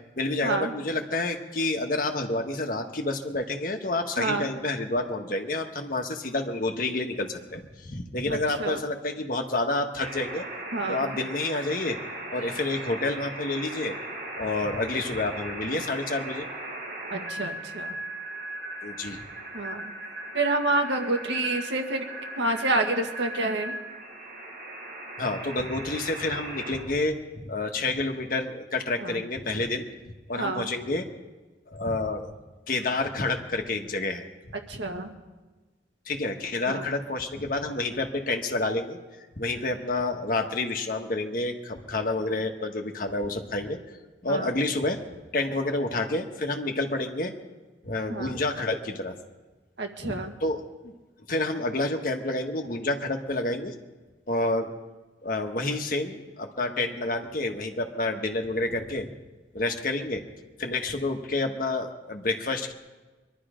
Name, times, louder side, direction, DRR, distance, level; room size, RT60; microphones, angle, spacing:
voice 1, 0.2-10.4 10.9-12.0 12.3-14.0 14.4-16.5 18.8-19.2 25.2-29.9 30.3-31.1 31.7-32.3 32.7-34.2 36.1-39.0 39.4-43.8 44.2-45.0 45.3-47.3 47.8-49.2 50.0-50.9 51.3-53.7 54.3-54.7 55.2-59.1 59.5-60.2 60.6-62.7, left 2 dB, 50° left, 4 dB, 1.4 m, -29 dB
sound 1, 10.0-26.8, right 2 dB, 60° right, 6.6 m, -38 dB
voice 2, 10.7-11.1 17.1-17.9 19.5-19.8 20.3-22.0 22.4-23.8 29.0-29.1 30.4-30.7 34.7-35.1 36.7-36.8 44.3-44.5 48.1-48.4 49.8-50.3, right 2 dB, 90° right, 3 dB, 1.7 m, -28 dB
23.0 x 11.5 x 5.1 m, 1.2 s
head